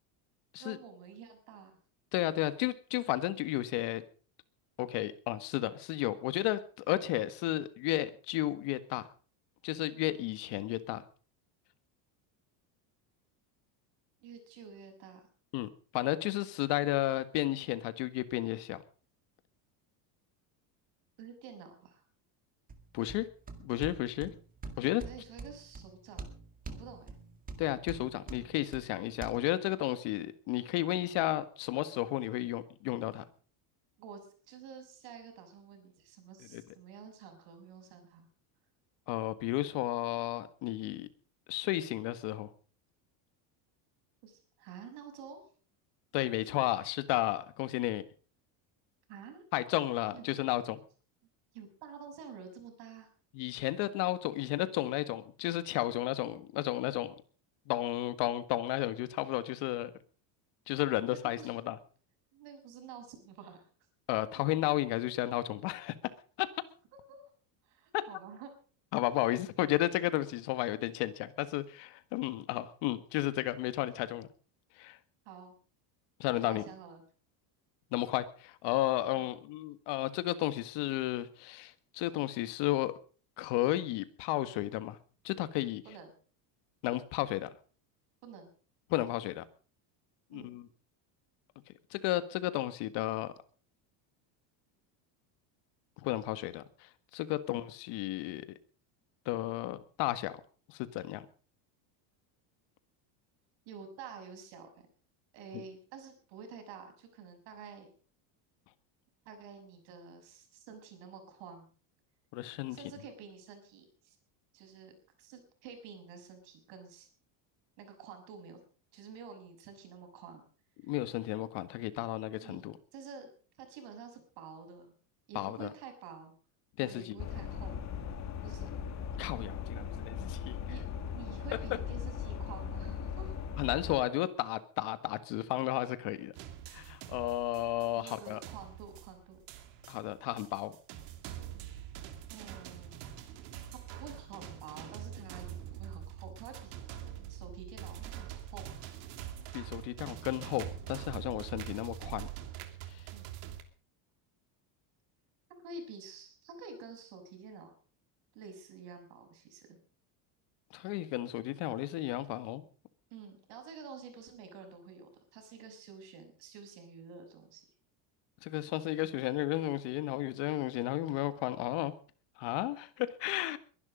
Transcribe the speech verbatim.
是，跟我们一样大。对啊，对啊，就就反正就有些，OK，嗯，是的，是有，我觉得，而且是越旧越大，就是越以前越大。越旧越大。嗯，反正就是时代的变迁，它就越变越小。不是电脑吧？不是，不是，不是，我觉得，那你说一个手掌，我不懂哎。对啊，就手掌，你可以思想一下，我觉得这个东西，你可以问一下，什么时候你会用用到它？我就是下一个打算问你，什么对对对。什么样的场合会用上它？呃，比如说你睡醒的时候，不是啊，闹钟对，没错，是的，恭喜你，啊？猜中了，有就是闹钟。有大到像人这么大？以前的闹钟，以前的钟那种，就是敲钟那种、那种、那种，咚咚咚那种，就差不多就是就是人的 那不 size 那么大。那不是闹钟吧？呃，它会闹，应该就像闹钟吧？好吧，好吧，不好意思，我觉得这个东西说法有点牵强，但是，嗯啊嗯，就是这个，没错，你猜中了。好，那我现在轮到你，想好了。那么快，呃嗯嗯呃，这个东西是这个东西是可以泡水的吗？就它可以不能，能泡水的，不能。不能泡水的。嗯，嗯，OK，这个这个东西的不能泡水的，这个东西的大小是怎样？有大有小哎，哎，但是不会太大，就可能大概大概你的身体那么宽，我的身甚至可体以比你身体就是是可以比你的身体更细那个宽度没有，就是没有你身体那么宽。没有身体那么宽，它可以大到那个程嗯，度。但是它基本上是薄的，也不会薄的太薄，电视机，也不会太厚，不是。靠呀，竟然不是电视机，你你会比电视机宽吗？很难说啊。如果打打打直方的话是可以的。呃，好的，我说宽度宽度。好的，它很薄，嗯，它不会很薄，但是它也不会很厚，它会比手提电脑更厚。比手机电脑更厚，但是好像我身体那么宽。嗯，它可以比它可以跟手提电脑类似一样薄，其实。它可以跟手机电脑类似一样薄哦。嗯，然后这个东西不是每个人都会有的，它是一个休闲休闲娱乐的东西。这个算是一个休闲类的东西，然后有这样东西，然后又没有宽啊啊！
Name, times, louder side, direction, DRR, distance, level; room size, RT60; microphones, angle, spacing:
voice 1, 0.6-1.8 14.2-15.3 21.2-22.0 25.0-26.3 26.7-27.1 34.0-38.3 44.2-45.4 49.1-49.5 50.1-50.3 51.5-53.1 61.1-61.5 62.3-63.7 64.3-64.5 67.1-67.2 67.6-68.5 75.2-75.5 76.4-77.0 79.1-79.3 85.8-86.1 88.2-88.5 90.3-90.5 97.5-97.7 103.7-104.7 105.3-107.9 109.2-111.7 112.7-114.2 114.5-114.9 115.2-117.1 117.8-118.6 118.9-120.4 120.8-120.9 122.4-122.6 122.9-123.3 123.6-124.9 125.3-126.3 126.8-127.8 128.4-128.7 130.7-130.8 131.1-133.3 138.0-139.4 142.3-143.0 143.9-146.7 147.3-148.0 148.3-148.7 153.1-153.3 155.6-157.7 158.3-159.8 163.1-167.6, right 6 dB, 60° right, 6 dB, 6.5 m, -49 dB
voice 2, 2.1-4.0 4.8-6.6 6.9-9.1 9.6-11.0 15.5-18.8 22.9-23.3 23.6-24.3 24.8-25.0 27.6-33.2 36.5-36.6 39.1-41.1 41.5-42.5 46.1-48.0 49.5-50.8 53.3-57.1 57.7-59.9 60.7-61.8 64.1-65.9 66.4-66.5 67.9-68.0 68.9-74.3 74.8-75.0 76.2-76.6 77.9-82.9 83.4-85.0 85.2-85.8 86.8-87.5 88.9-89.4 90.3-90.7 91.9-93.3 96.0-98.5 99.2-100.3 100.7-101.2 105.5-105.6 112.3-112.8 120.8-122.8 125.3-125.7 126.8-127.2 129.2-130.6 133.6-136.3 136.7-138.4 139.9-140.7 149.5-152.3 152.9-153.0 160.7-162.6 168.4-171.9 172.4-173.6, left 16 dB, 60° left, 12 dB, 1.8 m, -33 dB
sound 1, 22.7-29.3, right 3 dB, 15° right, 2.1 m, -47 dB
sound 2, 127.2-134.0, left 7 dB, 35° left, 2.1 m, -38 dB
sound 3, 136.3-153.6, right 11 dB, 80° right, 3.0 m, -44 dB
22.5 x 11.5 x 5.2 m, 0.41 s
cardioid pair, 155°, 48 cm